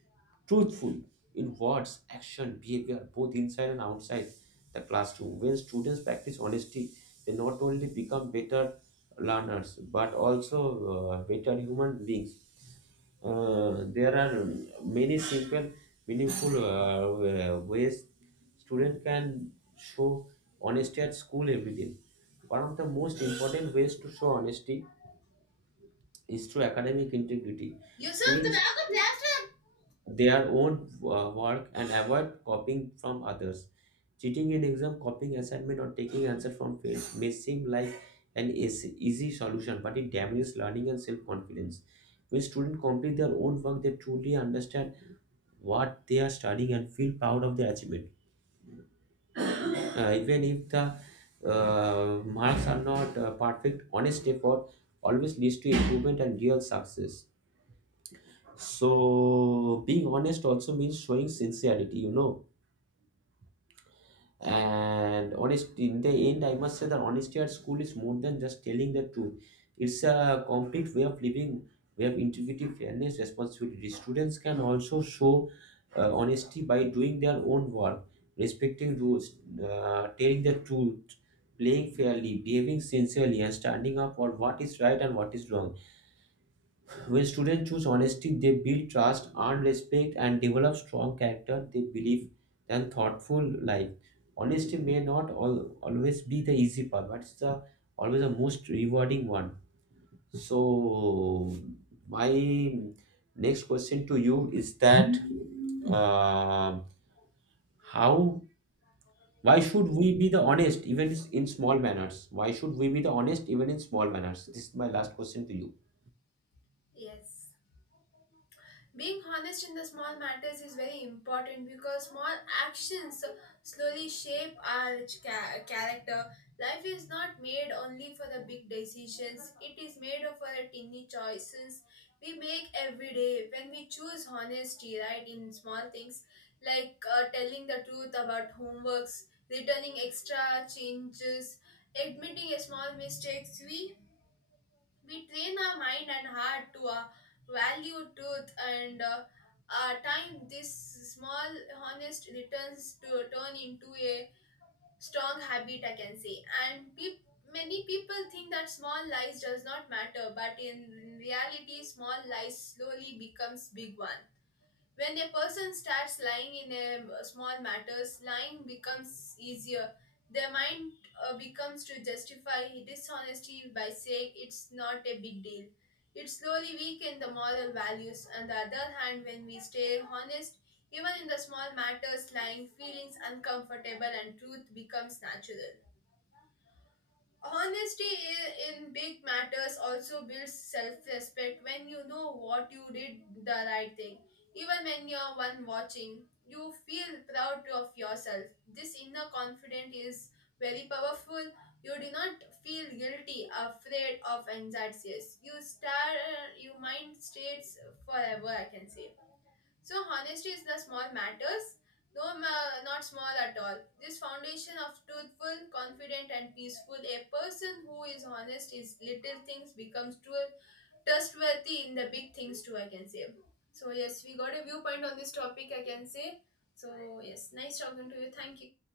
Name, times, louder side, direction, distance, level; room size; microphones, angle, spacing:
voice 1, 0.5-1.0 1.3-4.3 4.7-6.9 7.3-8.8 9.2-12.3 13.2-15.7 16.1-18.0 18.7-19.5 19.8-20.3 20.6-21.9 22.5-24.8 26.3-27.8 28.3-28.5 28.9-29.0 30.1-33.6 34.2-41.8 42.3-44.9 45.6-48.0 48.7-48.8 49.3-51.1 51.4-54.7 55.0-57.2 58.5-62.4 64.4-69.4 69.8-71.6 72.0-75.5 75.9-78.0 78.4-81.0 81.6-85.7 86.9-92.3 92.7-93.9 94.4-97.6 98.0-99.5 100.3-101.7 102.1-102.9 103.4-106.8 107.8-108.4 109.4-115.7, right 2 dB, 70° right, 0.5 m, -29 dB
voice 2, 28.0-29.5 116.9-117.2 118.3-139.2 139.5-143.9 145.0-147.2 147.5-154.3 154.8-157.1 157.4-164.2 165.0-169.0 169.4-169.9 170.3-175.7 176.1-180.5 180.9-185.7 186.3-186.4 187.4-194.2 194.5-196.2 196.5-200.2 200.6-209.4 209.9-211.6 212.1-223.3 223.8-226.3 226.8-228.6, left 3 dB, 60° left, 1.0 m, -37 dB
2.5 x 2.3 x 2.8 m
head